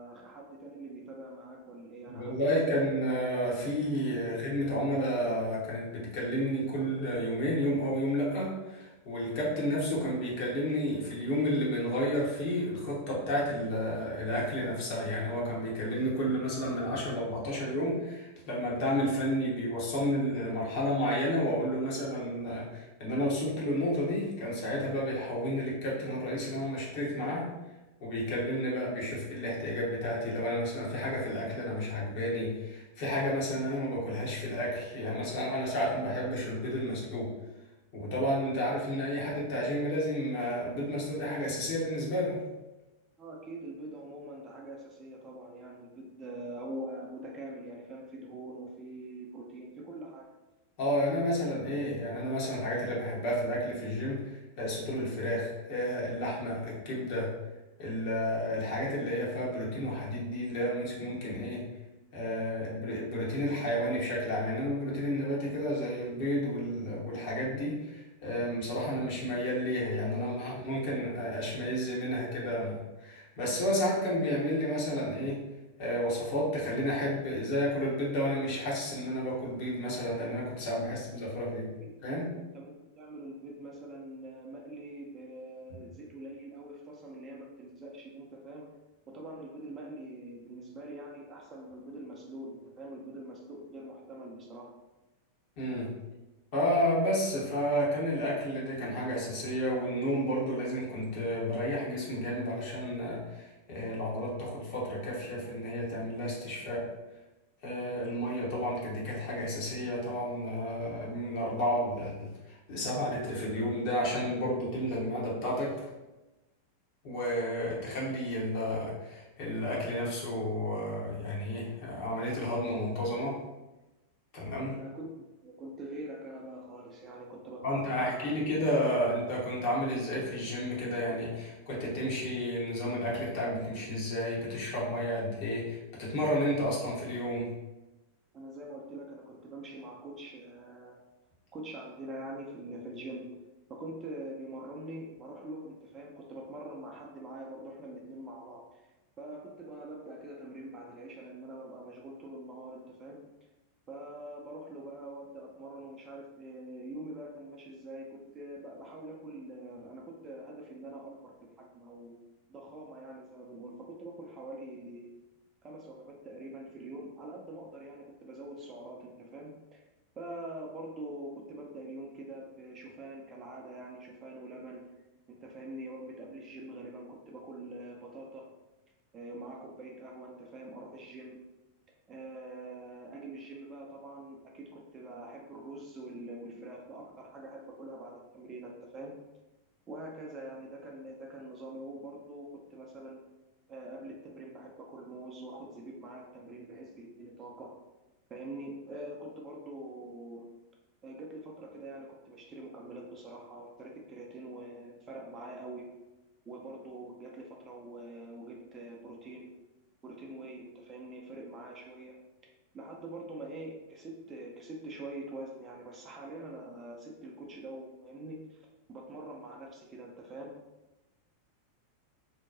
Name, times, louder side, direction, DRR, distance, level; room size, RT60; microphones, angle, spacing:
voice 1, 0.0-2.8 4.1-4.4 43.2-50.3 80.8-81.4 81.8-82.1 82.3-88.7 89.1-94.7 124.7-125.1 125.4-128.3 138.3-141.0 141.5-143.4 143.7-148.9 149.2-153.3 153.9-162.2 162.5-165.1 165.6-169.8 170.2-174.8 175.3-178.5 179.1-181.4 182.1-189.2 189.9-193.2 193.7-197.8 198.3-200.4 201.0-205.9 206.5-209.5 210.0-212.2 212.7-220.6, right 1 dB, 25° right, -1 dB, 0.4 m, -44 dB
voice 2, 2.1-27.5 28.0-37.3 37.9-42.4 50.8-57.4 57.8-61.7 62.1-75.4 75.8-81.7 82.0-82.3 95.6-95.9 96.5-106.9 107.6-115.8 117.0-123.4 124.3-124.8 127.6-137.5, equal, 45° left, -4 dB, 0.8 m, -31 dB
2.6 x 2.2 x 2.4 m, 1.1 s
figure-of-eight pair, 90°, 0 cm